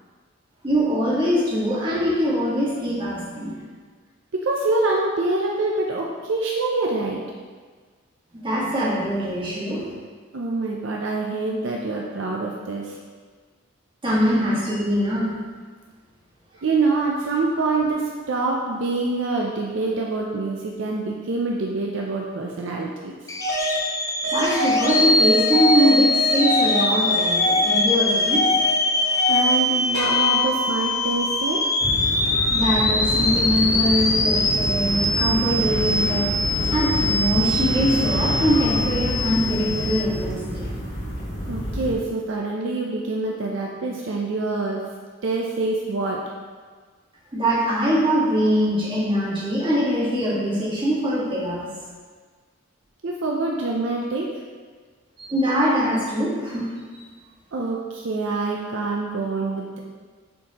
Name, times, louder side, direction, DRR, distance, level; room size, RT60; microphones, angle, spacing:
voice 1, 0.6-3.5 8.4-9.8 14.0-15.4 24.3-28.4 32.2-36.3 36.7-40.7 47.3-51.7 55.2-56.7, equal, 25° right, -7 dB, 1.5 m, -22 dB
voice 2, 4.3-7.2 10.3-13.0 16.6-23.1 29.3-31.6 41.5-44.8 45.2-46.2 53.0-54.3 57.5-59.8, right 3 dB, 65° right, -1 dB, 0.5 m, -25 dB
sound 1, 23.3-40.0, left 2 dB, 15° left, 0.3 m, -23 dB
sound 2, 23.4-23.8 24.2-29.6 29.9-31.7, equal, 80° right, 1.8 m, -26 dB
sound 3, 31.8-41.9, equal, 45° left, 1.3 m, -28 dB
7.3 x 4.4 x 2.9 m, 1.5 s
head